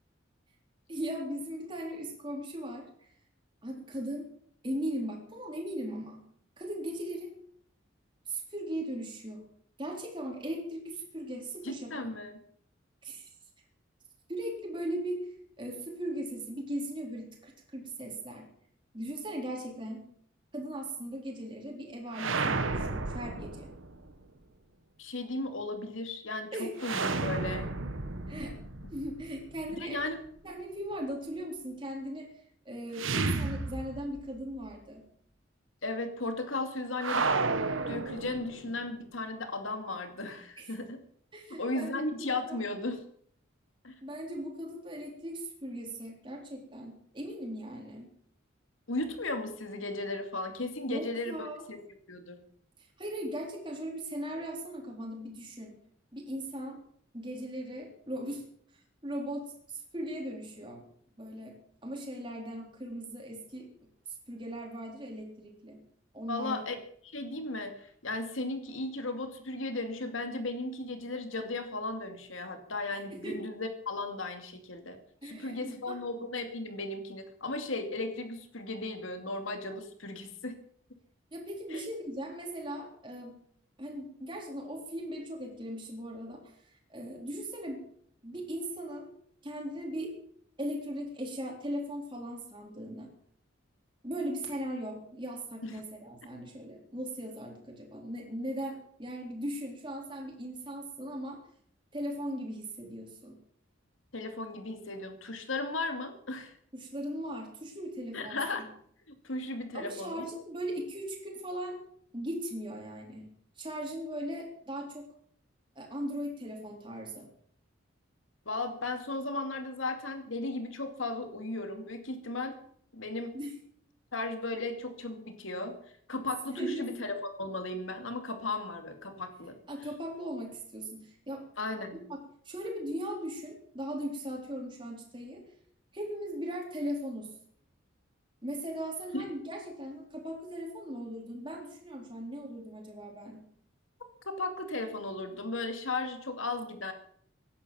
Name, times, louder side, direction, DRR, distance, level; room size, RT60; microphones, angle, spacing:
voice 1, 0.9-2.9 3.6-4.3 4.6-6.2 6.6-7.3 8.3-9.4 9.8-12.1 13.0-13.2 14.3-15.3 15.6-18.5 18.9-20.1 20.5-23.7 26.5-26.9 28.3-28.5 28.9-30.0 30.4-32.3 32.7-35.0 40.6-40.7 41.3-42.6 44.0-48.1 50.9-51.7 52.8-55.8 56.1-56.8 57.1-58.4 59.0-60.8 61.2-61.6 61.8-63.7 64.3-65.8 66.1-66.7 73.1-73.4 75.2-76.0 81.3-83.3 83.8-87.8 88.2-89.1 89.4-90.2 90.6-93.1 94.0-101.4 101.9-103.4 106.7-108.7 109.7-111.8 112.1-113.3 113.6-115.0 115.8-117.3 123.3-123.5 126.5-126.9 129.7-131.4 132.5-135.4 135.9-137.3 138.4-143.4, right 1 dB, 25° right, 0 dB, 3.8 m, -38 dB
voice 2, 11.6-12.3 25.0-27.7 29.7-30.2 35.8-37.3 37.9-41.0 41.6-43.0 43.8-43.9 48.9-51.8 52.1-52.4 66.3-66.8 67.1-75.0 75.2-80.5 81.7-81.9 95.6-95.8 104.1-106.5 108.1-108.7 109.1-110.3 118.5-122.6 122.9-123.3 124.1-125.7 126.1-129.6 131.6-132.0 139.1-139.3 144.4-146.9, left 2 dB, 90° left, 8 dB, 2.5 m, -36 dB
sound 1, 22.1-24.1 26.8-29.8 32.9-34.4 34.6-34.7 37.0-38.8, right 3 dB, 90° right, 1.5 m, -32 dB
16.5 x 11.5 x 7.0 m, 0.63 s
head